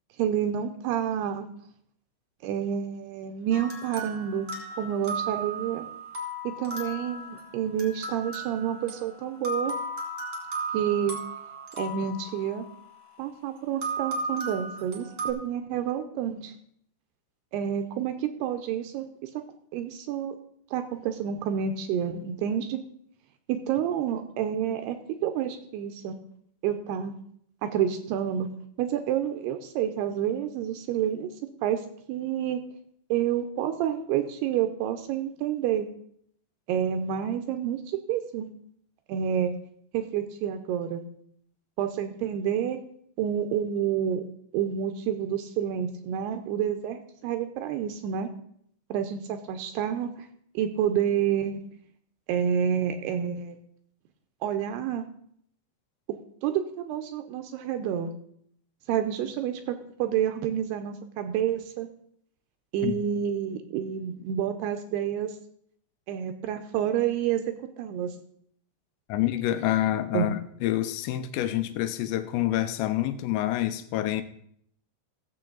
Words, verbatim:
que ele não está é, me amparando como eu gostaria, e também ele está deixando uma pessoa tão boa, que é minha tia, passar por uma situação dessa. Isso para mim é revoltante. É, como é que pode isso? Isso isso está acontecendo com a minha tia, entende? Então, é, é, fica mais difícil eu estar tá acreditando, mas eu, eu, eu sei que às vezes o silêncio faz que eu possa refletir, eu possa entender, é, mas é muito difícil é, refletir agora. Possa entender o, o, o motivo do silêncio, né? O deserto serve para isso, né? Para a gente se afastar e poder é, é, olhar o, tudo que está ao nosso, nosso redor. Serve justamente para poder organizar nossa cabeça e, e botar as ideias é, para fora e executá-las. Amiga, a, a, eu sinto que a gente precisa conversar muito mais, porém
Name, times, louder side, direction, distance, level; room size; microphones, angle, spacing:
voice 1, 0.2-1.5 2.4-4.5 4.8-5.9 6.4-9.7 10.7-11.2 11.8-12.6 13.2-16.5 17.5-19.4 19.7-20.4 20.7-22.8 23.5-25.0 25.2-26.2 26.6-27.1 27.6-28.5 28.8-31.3 31.6-31.8 32.1-32.6 33.1-35.9 36.7-38.5 39.1-39.5 39.9-41.0 41.8-42.8 43.2-44.2 44.5-48.3 48.9-50.1 50.6-51.6 52.3-53.6 54.4-55.0 56.4-58.1 58.9-61.9 62.7-65.4 66.1-67.4 67.8-68.1 70.1-70.4, right 9 dB, 80° right, 2.5 m, -29 dB
sound 1, 3.5-13.2 13.8-15.3, right 2 dB, 30° right, 1.4 m, -35 dB
voice 2, 69.1-74.2, left 13 dB, 80° left, 2.9 m, -27 dB
16.0 x 7.4 x 3.9 m
omnidirectional pair, 5.1 m